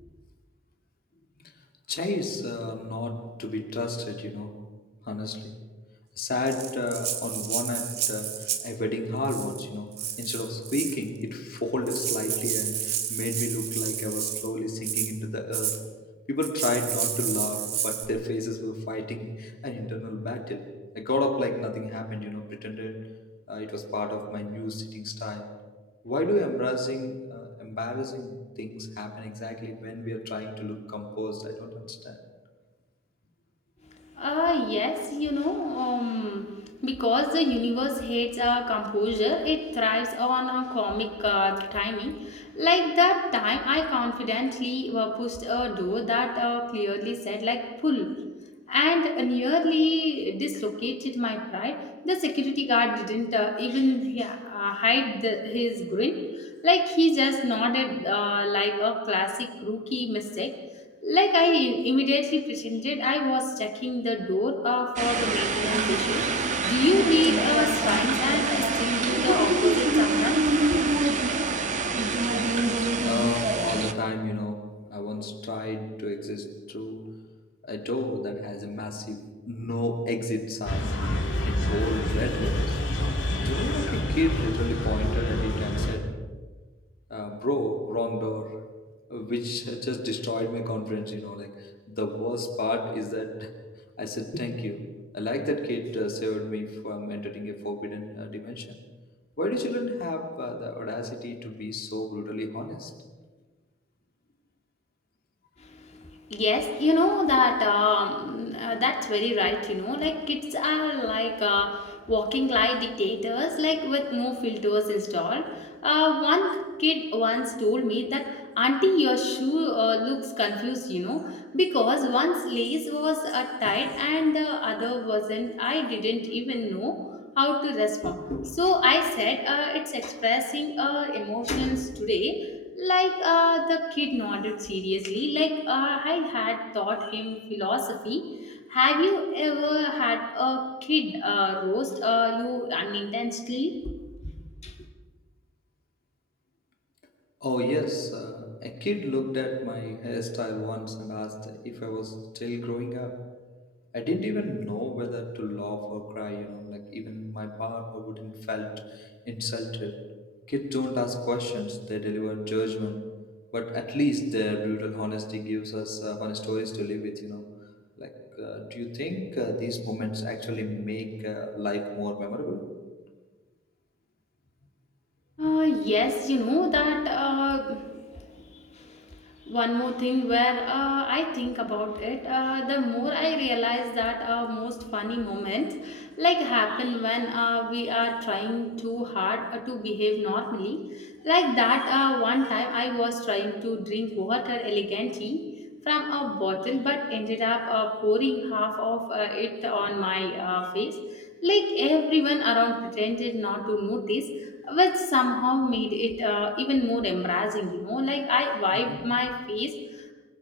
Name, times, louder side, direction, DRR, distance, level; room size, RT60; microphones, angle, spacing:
voice 1, 1.9-4.5 5.0-5.5 6.2-15.8 16.3-20.7 20.9-22.9 23.5-25.5 26.0-32.2 68.8-69.0 73.0-77.2 77.6-81.0 81.5-82.8 83.4-86.1 87.1-88.6 89.1-93.5 94.0-94.8 95.1-98.8 99.4-102.9 147.4-153.2 153.9-160.0 160.5-163.0 163.5-167.4 168.0-172.7 199.8-200.0 208.7-209.0, left 1 dB, 50° left, 4 dB, 2.3 m, -31 dB
Rattle (instrument), 6.5-8.7 9.2-9.6 10.0-11.0 11.6-11.7 11.9-14.5 14.8-15.1 15.5-15.8 16.4-18.1, right 10 dB, 60° right, 1.7 m, -31 dB
voice 2, 34.2-36.6 36.8-48.1 48.7-51.8 52.0-60.6 61.0-66.2 66.6-70.4 70.7-70.8 106.3-127.0 127.4-132.5 132.8-143.8 144.6-144.7 175.4-177.9 178.5-179.0 179.5-195.4 195.9-210.1, left 2 dB, 35° left, 4 dB, 2.1 m, -26 dB
sound 1, 65.0-73.9, right 3 dB, 40° right, 1.3 m, -25 dB
sound 2, 80.7-85.9, left 1 dB, 70° left, 2.8 m, -27 dB
25.5 x 22.5 x 4.7 m, 1.3 s
head